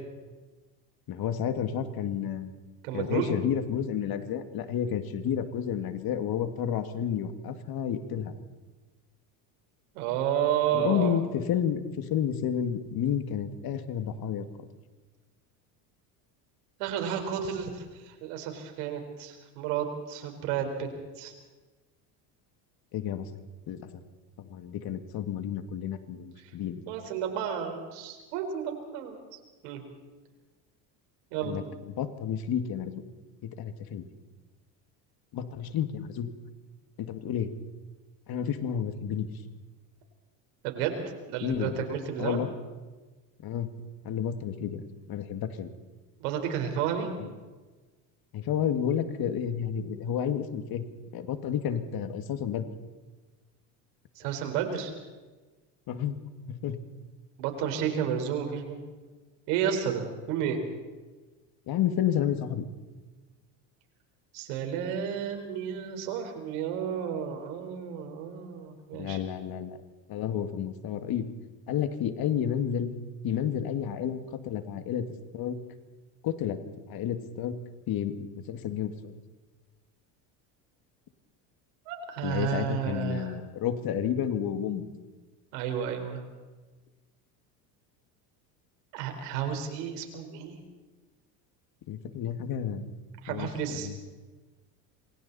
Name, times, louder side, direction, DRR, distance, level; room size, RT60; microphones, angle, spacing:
voice 1, 1.1-2.6 2.9-8.3 10.7-14.5 22.9-23.8 24.4-26.8 31.4-33.0 33.4-34.1 35.3-36.3 37.0-37.5 38.3-39.3 41.4-41.8 42.2-42.5 43.4-43.7 44.0-45.7 47.2-47.3 48.3-50.8 51.1-52.7 55.9-56.2 56.5-56.8 61.7-62.7 68.9-69.8 70.1-71.3 71.7-72.9 73.2-74.2 74.4-75.0 75.3-75.6 76.2-76.6 76.9-77.6 77.9-79.1 82.2-84.9 91.9-92.9 93.3-94.0, left 9 dB, 50° left, 9 dB, 2.0 m, -31 dB
voice 2, 2.8-3.3 9.9-11.2 16.8-20.9 21.2-21.3 26.9-29.2 29.6-29.8 31.3-31.6 40.6-41.0 41.3-42.4 46.2-47.1 54.2-54.9 57.4-58.8 59.5-60.6 64.3-69.2 81.9-83.3 85.5-86.2 88.9-90.6 93.2-93.9, right 8 dB, 80° right, 5 dB, 4.6 m, -31 dB
27.0 x 24.0 x 4.2 m, 1.3 s
supercardioid pair, 105°, 46 cm